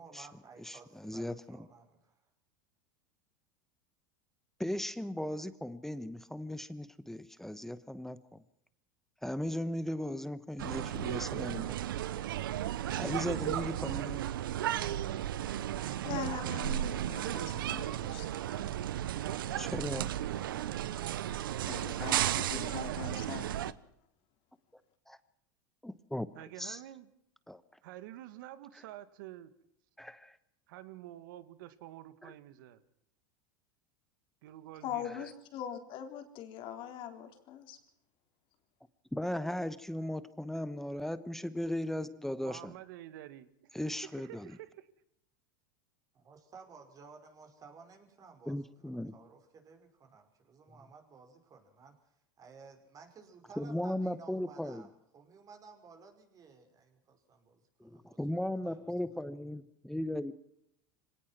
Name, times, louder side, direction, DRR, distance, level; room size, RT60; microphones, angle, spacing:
voice 1, 0.0-2.1 46.1-48.6 48.8-58.2 58.6-58.9, right 5 dB, 30° right, 5 dB, 5.6 m, -55 dB
voice 2, 0.6-1.6 4.6-8.4 9.2-11.7 13.0-14.2 19.6-20.1 22.0-22.1 25.1-25.2 25.8-26.3 26.6-26.8 27.5-27.6 30.0-30.4 32.2-32.3 39.1-42.7 43.7-44.6 48.5-49.1 53.6-54.8 57.8-60.3, left 1 dB, 5° left, 15 dB, 1.0 m, -37 dB
sound 1, 10.6-23.7, right 12 dB, 90° right, 0.9 m, -34 dB
voice 3, 16.0-18.3 21.7-23.5 34.8-37.8, left 9 dB, 50° left, 6 dB, 3.9 m, -42 dB
voice 4, 26.3-27.1 27.8-29.5 30.7-32.8 34.4-35.3 42.4-43.8 44.2-44.9, right 13 dB, 75° right, 13 dB, 2.0 m, -49 dB
25.0 x 18.0 x 6.1 m, 0.76 s
supercardioid pair, 115°, 11 cm